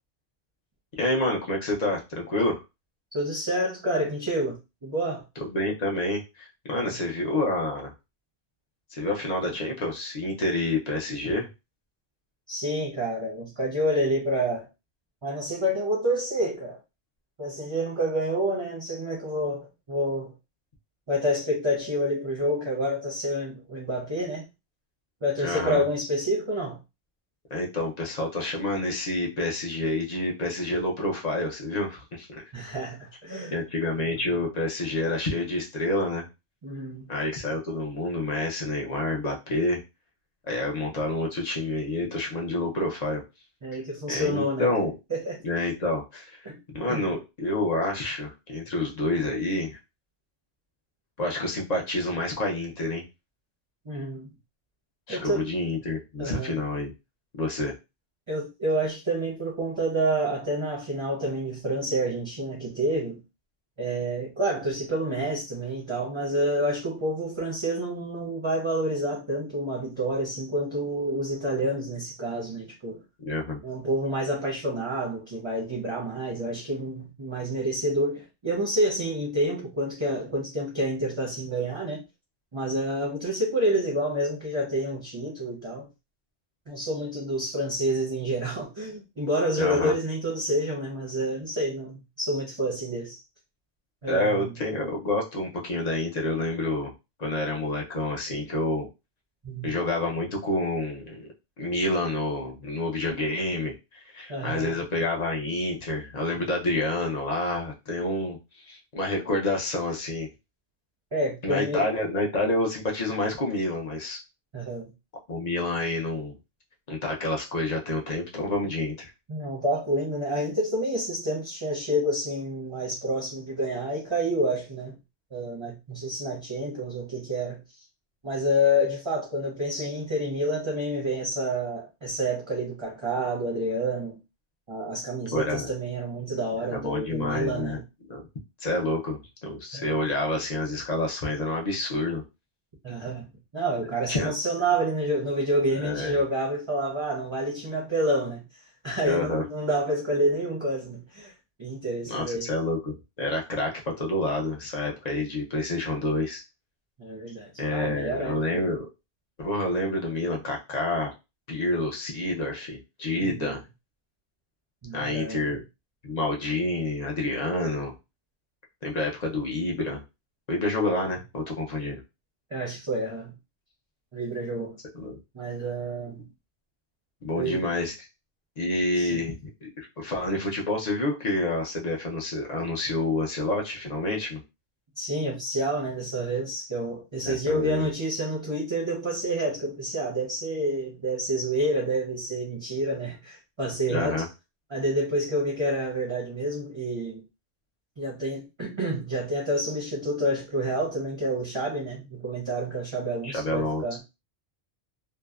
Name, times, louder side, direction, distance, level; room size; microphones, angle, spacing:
voice 1, 0.9-2.6 5.4-7.9 8.9-11.5 25.4-25.8 27.5-32.4 33.5-36.2 37.1-39.8 40.5-43.2 44.1-44.9 45.4-46.4 46.7-49.8 51.2-53.0 55.1-56.9 57.3-57.7 73.2-73.6 89.6-89.9 94.1-96.9 97.2-98.9 99.6-101.3 101.6-103.7 104.1-110.3 111.4-114.2 115.3-116.4 116.9-119.1 135.3-135.7 136.6-137.8 138.1-138.2 138.6-142.2 144.1-144.3 145.8-146.2 149.0-149.4 152.1-156.4 157.6-158.9 159.4-161.1 161.5-163.6 164.9-165.6 166.0-167.9 168.8-170.0 170.5-172.0 174.9-175.2 177.2-177.9 178.6-184.4 187.2-187.9 193.9-194.3 203.2-203.8, left 2 dB, 45° left, 0.5 m, -28 dB
voice 2, 3.1-5.2 6.7-7.0 12.5-14.7 15.2-16.8 17.4-20.3 21.1-24.5 25.2-26.8 32.5-33.6 36.6-37.1 43.6-44.7 45.1-45.4 46.4-46.6 46.9-47.1 53.8-54.3 55.1-55.5 56.2-56.6 58.3-63.2 63.8-73.0 73.6-82.0 82.5-85.9 86.7-93.2 94.0-94.6 99.4-99.8 104.3-104.8 111.1-111.9 114.5-114.9 119.3-125.0 125.3-127.6 128.2-134.2 134.7-137.8 139.7-140.1 142.8-143.3 143.5-148.4 148.8-151.3 151.6-152.5 157.0-158.4 163.2-163.5 164.8-165.6 172.5-173.3 174.1-174.8 175.3-176.2 177.3-177.7 178.9-179.2 185.0-194.2 194.7-197.2 198.0-204.0, right 1 dB, 35° right, 0.5 m, -28 dB
2.6 x 2.1 x 2.3 m
omnidirectional pair, 1.2 m